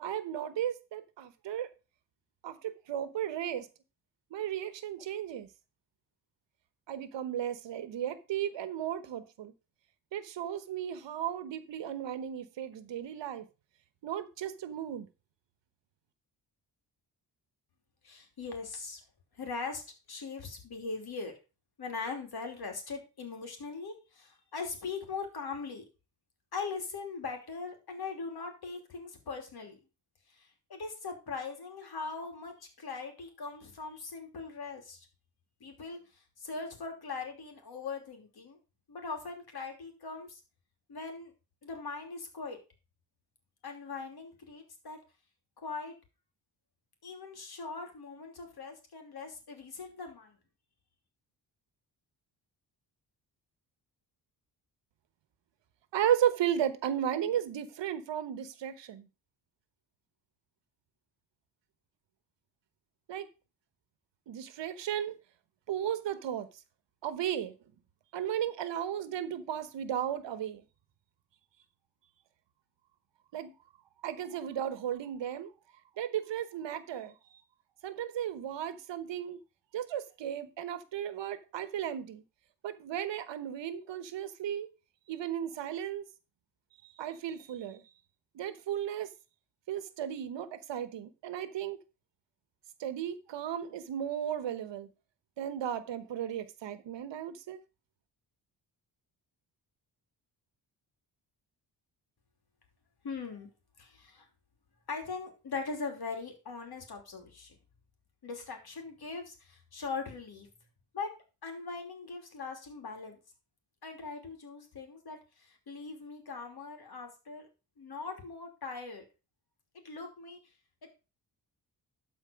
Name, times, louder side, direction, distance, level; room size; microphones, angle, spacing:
voice 1, 0.0-1.7 2.4-3.7 4.3-5.5 6.9-9.5 10.1-13.4 14.0-15.1 55.9-59.1 63.1-63.3 64.3-65.2 65.7-66.5 67.0-67.5 68.1-70.6 73.3-73.5 74.0-75.5 76.0-77.1 77.8-79.4 79.7-82.2 82.6-84.7 85.1-86.1 87.0-87.8 88.3-89.1 89.7-91.8 92.8-94.9 95.4-97.6, right 10 dB, 80° right, 1.1 m, -35 dB
voice 2, 18.0-19.0 19.3-19.8 20.1-21.4 21.8-25.8 26.5-29.8 30.3-35.1 35.6-38.6 38.9-40.4 40.9-41.3 41.6-42.6 43.6-45.0 45.6-46.0 47.0-50.4 103.0-103.5 103.8-104.3 104.9-107.6 108.2-110.5 110.9-111.1 111.4-113.2 113.8-117.5 117.8-119.0 119.8-120.4, left 4 dB, 60° left, 3.1 m, -40 dB
12.5 x 4.5 x 5.1 m
cardioid pair, 85°, 43 cm